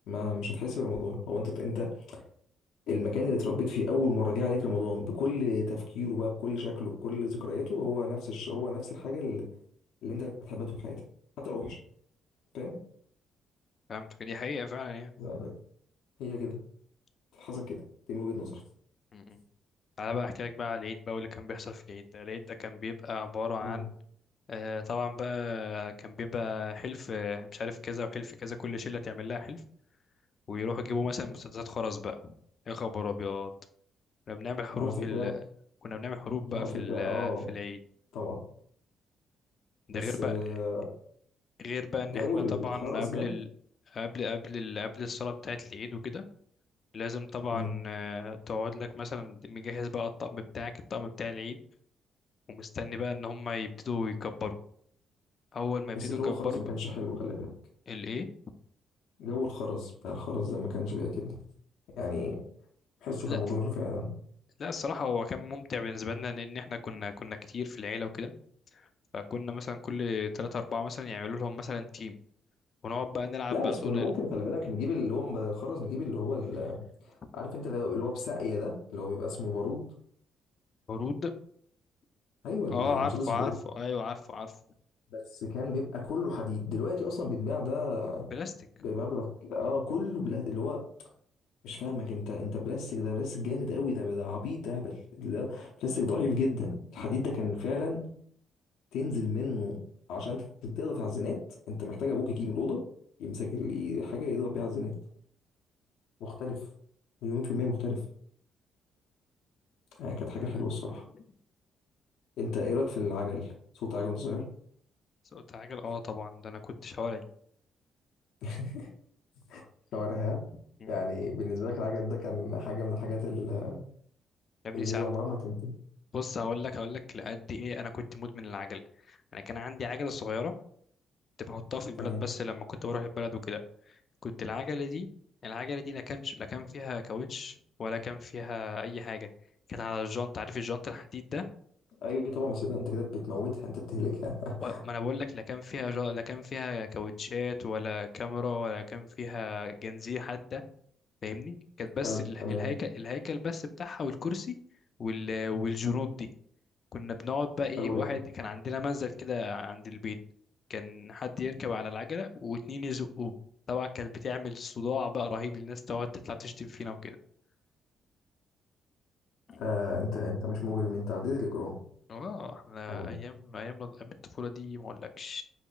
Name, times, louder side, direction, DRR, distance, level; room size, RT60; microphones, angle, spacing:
voice 1, 0.1-2.2 2.9-9.5 10.0-11.0 11.4-11.8 12.5-12.8 15.2-15.5 16.2-16.6 17.3-17.8 18.1-18.6 23.6-23.8 34.7-35.3 36.5-37.5 38.1-38.4 39.9-40.9 42.1-43.3 47.5-47.7 55.9-57.5 59.2-61.4 62.0-62.4 63.0-64.1 73.5-79.8 82.4-83.5 85.1-88.3 88.8-90.8 91.6-98.0 98.9-99.8 100.1-101.4 101.7-102.8 103.2-105.0 106.2-106.7 107.2-108.0 110.0-111.0 112.4-114.5 118.4-118.9 119.5-119.6 119.9-120.4 120.9-123.8 124.7-125.7 132.0-132.2 142.0-144.8 152.0-152.7 157.8-158.1 169.6-171.8 172.9-173.2, left 4 dB, 85° left, -1 dB, 0.7 m, -33 dB
voice 2, 13.9-15.1 19.1-19.4 20.0-23.9 24.5-29.6 30.5-32.3 32.7-33.5 34.3-35.4 35.8-37.8 39.9-40.3 41.6-43.5 43.9-46.2 46.9-51.6 52.5-54.6 55.5-56.7 57.9-58.3 63.3-63.4 64.6-68.3 68.7-68.9 69.1-72.2 72.8-74.1 80.9-81.3 82.7-84.5 88.3-88.5 110.4-110.6 115.3-117.2 120.8-121.0 124.6-125.0 126.1-128.8 129.1-130.5 131.5-133.6 133.9-134.0 134.2-135.1 135.4-139.3 139.7-141.4 144.6-150.6 151.2-154.6 155.0-156.3 156.9-160.2 160.7-163.3 163.7-167.2 169.5-169.6 172.1-175.4, left 5 dB, 50° left, 8 dB, 0.4 m, -35 dB
5.4 x 2.1 x 2.4 m, 0.62 s
cardioid pair, 90°, 0 cm